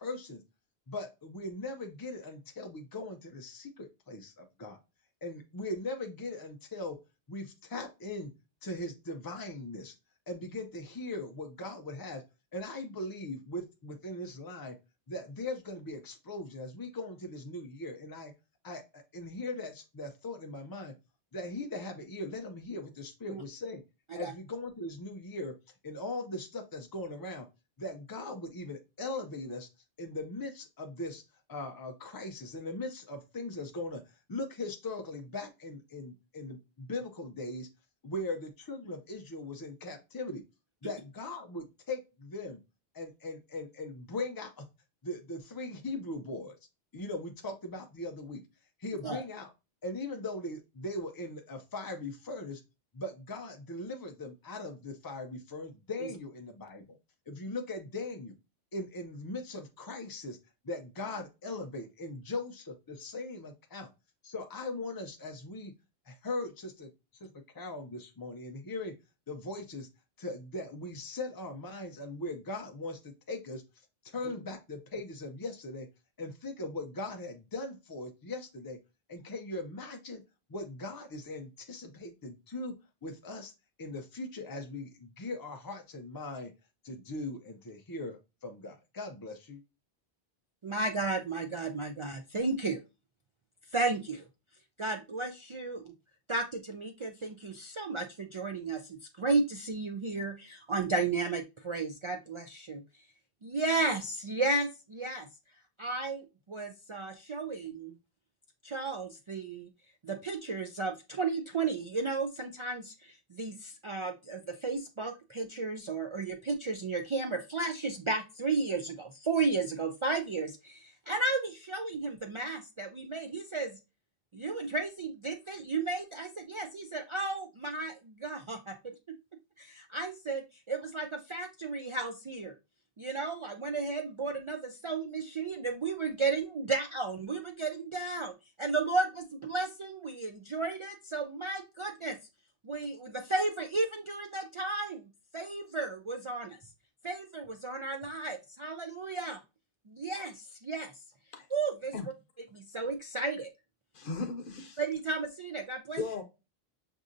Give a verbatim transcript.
persons, but we never get it until we go into the secret place of God. And we never get it until we've tapped in to his divineness and begin to hear what God would have. And I believe with within this line that there's going to be explosion as we go into this new year. And I I and hear that that thought in my mind that he that have an ear, let him hear what the Spirit would say as we go into this new year and all the stuff that's going around, that God would even elevate us in the midst of this uh, uh, crisis, in the midst of things that's going to look historically back in, in, in the biblical days where the children of Israel was in captivity, that God would take them and, and, and, and bring out the, the three Hebrew boys. You know, we talked about the other week. He'll bring out, and even though they, they were in a fiery furnace, but God delivered them out of the fiery furnace. Daniel in the Bible, if you look at Daniel, in, in the midst of crisis, that God elevate. In Joseph, the same account. So I want us, as we heard Sister Sister Carol this morning and hearing the voices, to, that we set our minds on where God wants to take us, turn back the pages of yesterday and think of what God had done for us yesterday. And can you imagine what God is anticipating to do with us in the future as we gear our hearts and mind to do and to hear from God? God bless you. My God, my God, my God. Thank you. Thank you. God bless you. Doctor Tamika, thank you so much for joining us. It's great to see you here on Dynamic Praise. God bless you. Yes, yes, yes. I was uh, showing Charles the the pictures of twenty twenty. You know, sometimes these uh, the Facebook pictures or, or your pictures in your camera flashes back three years ago, four years ago, five years. And I was showing him the mask that we made. He says, "You and Tracy did that? You made that?" I said, "Yes." He said, "Oh my God." I said, "It was like a factory house here." You know, I went ahead and bought another sewing machine and we were getting down. We were getting down. And the Lord was blessing. We enjoyed it. So my goodness, we the favor, even during that time, favor was on us. Favor was on our lives. Hallelujah. Yes, yes. Ooh, this made me so excited. Lady Thomasina, God bless you.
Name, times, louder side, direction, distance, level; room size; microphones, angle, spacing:
voice 1, 0.0-0.4 0.9-4.8 5.2-7.0 7.3-8.3 8.6-9.9 10.3-12.2 12.5-14.8 15.1-18.3 18.6-20.9 21.3-23.8 24.1-25.5 25.8-27.5 27.8-29.7 30.0-31.2 31.5-37.7 38.0-40.4 40.8-42.6 42.9-44.7 45.0-46.6 46.9-48.4 48.8-49.5 49.8-52.6 52.9-57.0 57.3-58.3 58.7-60.4 60.6-63.9 64.2-65.7 66.1-66.9 67.2-67.3 67.5-68.9 69.3-69.9 70.2-75.9 76.2-78.8 79.1-80.2 80.5-82.7 83.0-83.5 83.8-86.5 86.8-89.6, left 2 dB, 40° left, 0.3 m, -39 dB
voice 2, 90.6-92.8 93.7-94.2 94.8-95.9 96.3-102.8 103.4-105.3 105.8-108.0 108.6-109.7 110.0-123.8 124.3-129.2 129.6-132.5 133.0-138.3 138.6-142.2 142.6-146.6 147.0-149.4 149.9-150.9 151.5-151.9 152.5-153.5 154.8-156.0, right 3 dB, 50° right, 0.4 m, -33 dB
voice 3, 153.9-154.8 156.0-156.2, left 4 dB, 60° left, 0.9 m, -36 dB
6.1 x 2.7 x 2.5 m
omnidirectional pair, 1.0 m